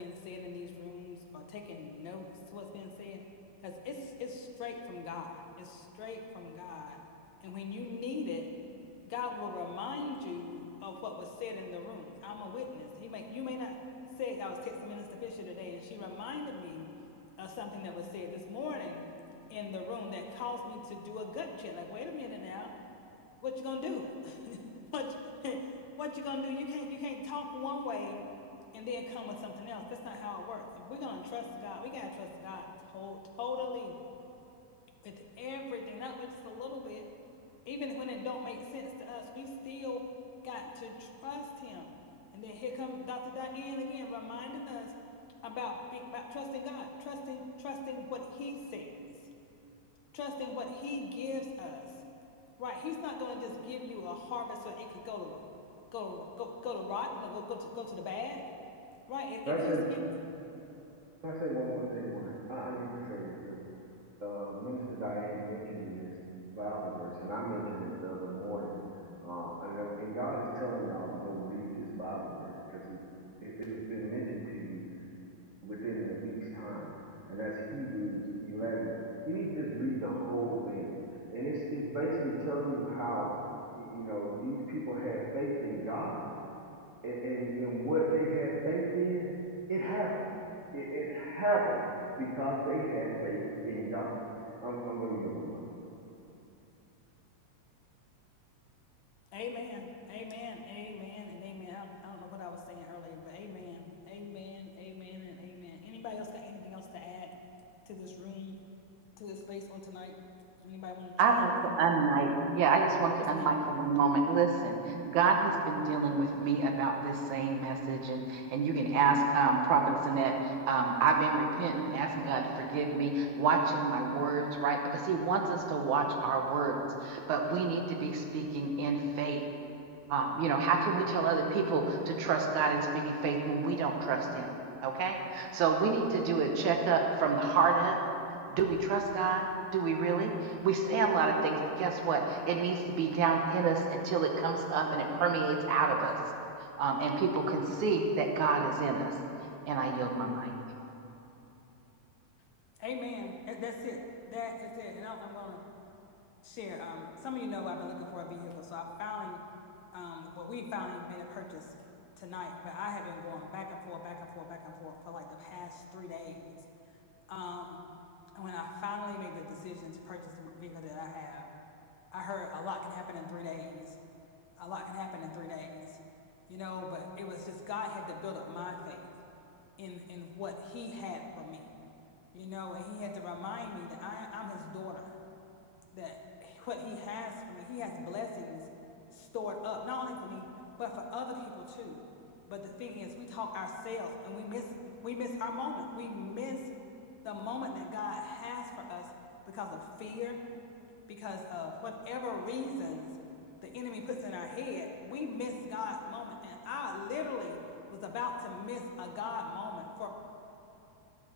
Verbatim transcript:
said in these rooms or taking notes to what's being said, because it's, it's straight from God. It's straight from God. And when you need it, God will remind you of what was said in the room. I'm a witness. He may, you may not say, I was texting Minister Fisher today, and she reminded me of something that was said this morning in the room that caused me to do a gut check. Like, wait a minute now, what you gonna do? what, what you gonna do? You can't, you can't talk one way and then come with something else. That's not how it works. If we're gonna trust God, we gotta trust God to- totally with everything, not with just a little bit. Even when it don't make sense to us, we still got to trust him. And then here comes Doctor Diane again, reminding us about, about trusting God, trusting, trusting what he says, trusting what he gives us. Right? He's not going to just give you a harvest so it could go to go go go to rotten or go, go to go to the bad. Right? It, it just, it, Can I say one more thing? I need to say this. Uh, Minister Diane mentioned this Bible verse, and I mentioned it the other morning. Um, I know, and God is telling y'all to go read this Bible verse because if it has been mentioned to you within a week's time, and that's Hebrews eleven, you need to just read the whole thing. And it's, it's basically telling you how, you know, these people had faith in God, and, and, and what they had faith in, it happened. It, it happened because they had faith in God. I'm, I'm going to go. Amen, amen, amen, and amen. I, I don't know what I was saying earlier, but amen, amen, amen, and amen. Anybody else got anything else to add to this room, to this space on tonight? Anybody want to? I want to unmic. Yeah, I just want to unmic for one moment. Listen, God has been dealing with me about this same message, and, and you can ask um, Prophet Annette. Um, I've been repenting, asking God to forgive me, watching my words, right? Because he wants us to watch our words, but we need to be speaking in faith. Um, you know, how can we tell other people to trust God and speak in faith when we don't trust him? Okay? So we need to do a checkup from the heart up. Do we trust God? Do we really? We say a lot of things, but guess what? It needs to be down in us until it comes up and it permeates out of us. Um, and people can see that God is in us. And I yield my mic. Amen. That's it. That is it. And I'm, I'm going to share. Um, some of you know I've been looking for a vehicle, so I finally, um, well, we finally made a purchase tonight, but I have been going back and forth, back and forth, back and forth for like the past three days. Um, and when I finally made the decision to purchase the vehicle that I have, I heard a lot can happen in three days. A lot can happen in three days. You know, but it was just God had to build up my faith in, in what he had for me. You know, and he had to remind me that I, I'm his daughter, that what he has for me, he has blessings stored up, not only for me, but for other people too. But the thing is, we talk ourselves and we miss, we miss our moment. We miss the moment that God has for us because of fear, because of whatever reasons the enemy puts in our head. We miss God's moment. And I literally was about to miss a God moment for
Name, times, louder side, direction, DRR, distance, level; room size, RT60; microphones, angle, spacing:
voice 1, 0.0-3.2 3.6-7.0 7.4-8.5 9.1-13.8 14.2-16.9 17.4-19.1 19.5-22.7 23.4-24.6 24.9-25.1 25.4-25.7 26.0-28.2 28.7-34.0 35.0-37.1 37.7-40.0 40.4-42.0 42.3-44.9 45.4-49.0 50.1-51.9 52.6-55.4 55.9-58.4 59.1-60.0 99.3-107.3 107.9-108.6 109.2-110.1 110.6-111.9 113.2-113.5 152.8-154.0 154.3-155.6 156.4-159.4 159.9-161.6 162.2-166.6 167.3-167.9 168.4-171.5 172.1-173.9 174.6-175.9 176.5-179.1 179.8-181.7 182.3-185.2 185.9-188.6 189.1-190.5 190.8-192.0 192.5-194.7 195.0-196.6 197.2-199.1 199.5-200.4 201.1-203.1 203.6-207.6 207.9-210.1, left 4 dB, 75° left, 4 dB, 2.1 m, -40 dB
voice 2, 59.5-59.8 61.2-63.6 64.2-66.1 66.4-68.8 69.2-73.0 73.4-74.8 75.6-76.9 77.3-79.0 79.3-80.9 81.3-83.3 83.7-86.3 87.0-89.2 89.7-90.3 90.7-94.2 94.6-95.6, right 1 dB, 50° right, -6 dB, 0.9 m, -35 dB
voice 3, 111.2-111.5 111.8-129.4 130.1-134.5 134.8-138.0 138.5-146.2 146.8-149.1 149.7-150.5, right 4 dB, 80° right, 3 dB, 2.4 m, -29 dB
11.5 x 11.0 x 4.4 m, 3.0 s
omnidirectional pair, 3.4 m